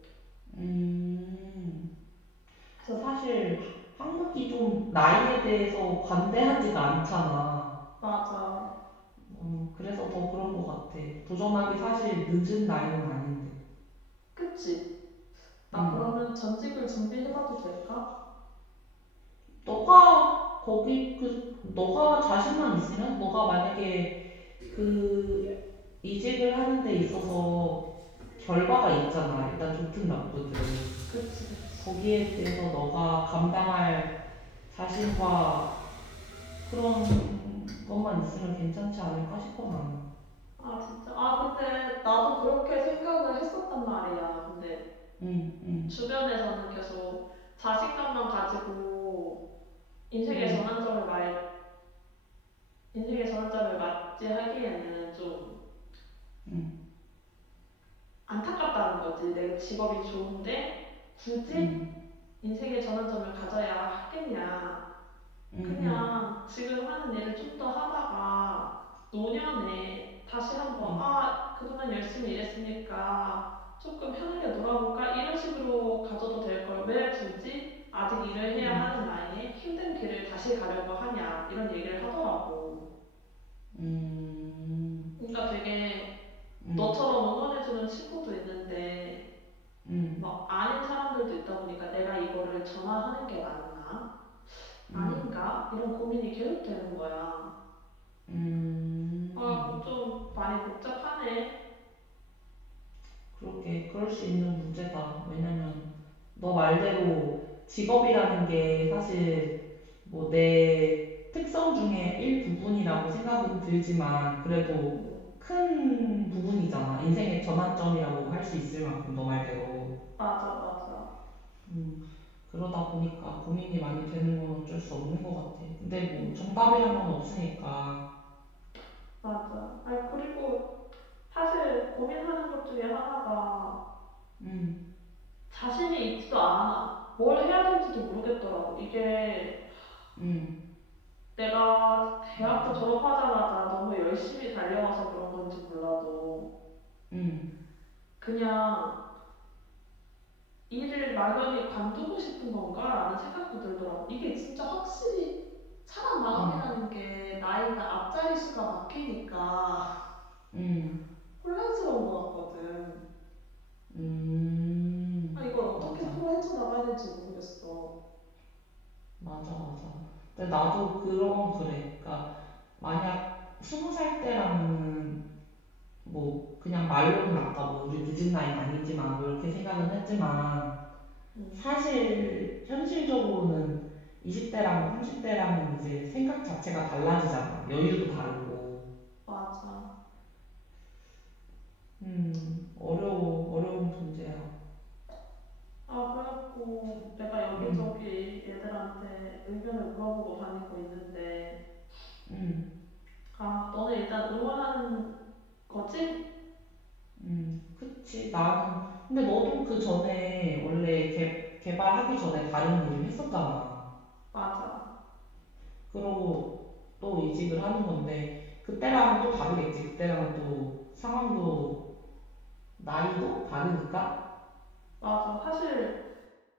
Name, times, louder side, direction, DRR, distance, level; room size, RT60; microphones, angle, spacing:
voice 1, 0.6-1.9 2.6-2.7 3.0-3.7 4.0-7.7 9.3-13.5 15.7-16.0 19.7-20.3 20.6-21.3 21.6-25.4 26.0-27.7 28.4-30.9 31.8-34.1 34.7-35.7 36.7-40.1 45.2-45.9 50.3-50.6 56.5-56.7 61.5-61.8 65.5-66.0 70.8-71.0 78.6-78.9 83.7-85.1 86.6-86.9 89.8-90.2 94.9-95.2 98.3-99.8 103.4-105.8 106.4-107.3 107.7-109.5 110.1-110.9 111.3-114.9 115.4-119.9 121.7-122.0 122.5-128.0 134.4-134.7 140.2-140.5 142.4-142.6 147.1-147.5 156.3-156.6 160.5-161.0 163.9-165.4 165.8-166.2 169.2-170.0 170.4-172.2 172.8-173.2 173.6-175.1 176.1-176.3 176.6-180.7 181.5-183.8 184.2-188.8 192.0-194.5 196.9-197.1 197.6-197.9 202.3-202.6 207.2-208.8 209.1-211.3 211.6-213.8 215.9-216.4 217.0-220.7 221.0-221.7 222.9-224.1, equal, 15° left, -7 dB, 0.4 m, -29 dB
voice 2, 8.0-8.7 14.4-14.8 15.3-15.5 15.7-18.0 31.1-31.9 40.6-44.8 45.9-47.2 47.6-49.3 50.1-51.3 52.9-53.9 54.2-55.6 58.3-60.7 61.1-61.7 62.4-64.7 65.7-68.7 69.1-70.0 70.3-71.3 71.6-73.4 73.8-77.6 77.9-82.8 85.2-86.0 86.8-89.2 90.2-94.0 94.5-97.5 99.4-101.5 114.9-115.2 120.2-121.0 126.2-126.4 129.2-130.6 131.3-133.7 135.5-136.9 137.2-140.0 141.4-146.5 148.2-148.9 150.7-155.3 155.9-160.1 161.4-163.0 165.3-167.9 181.3-181.7 189.3-189.9 195.9-201.5 201.9-202.1 203.4-205.1 205.7-206.1 214.3-214.8 225.0-225.9, equal, 70° left, -5 dB, 0.8 m, -32 dB
Motor vehicle (road), 24.6-41.7, equal, 70° right, 1.0 m, -42 dB
2.4 x 2.0 x 3.2 m, 1.1 s
head